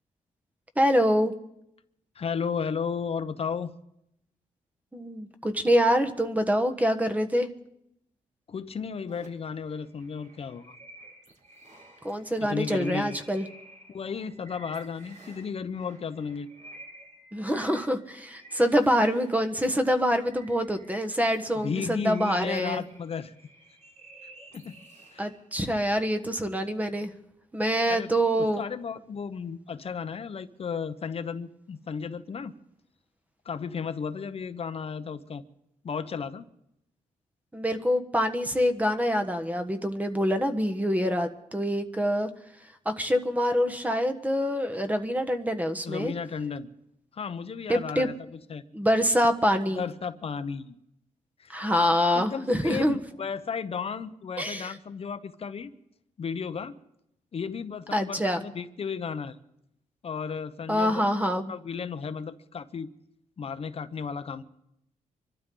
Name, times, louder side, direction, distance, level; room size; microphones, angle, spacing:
voice 1, 0.8-1.3 4.9-7.5 12.0-13.4 17.3-22.8 25.2-27.1 27.5-28.6 37.5-42.3 42.8-46.1 47.7-48.1 48.7-49.8 51.5-53.0 54.4-54.7 57.9-58.4 60.7-61.5, equal, 10° right, 1.3 m, -25 dB
voice 2, 2.1-3.8 8.5-10.8 12.4-13.2 13.9-16.5 21.6-23.3 24.5-24.8 25.1-25.3 27.9-28.1 28.4-32.5 33.4-35.4 35.8-36.5 45.8-46.7 47.1-48.6 49.7-50.7 51.4-51.7 52.1-55.7 56.2-56.8 57.3-59.4 60.0-61.0 61.5-62.9 63.4-64.4, left 6 dB, 45° left, 0.9 m, -34 dB
sound 1, 9.1-25.7, right 2 dB, 60° right, 3.8 m, -52 dB
25.5 x 12.5 x 3.9 m
cardioid pair, 95°, 14 cm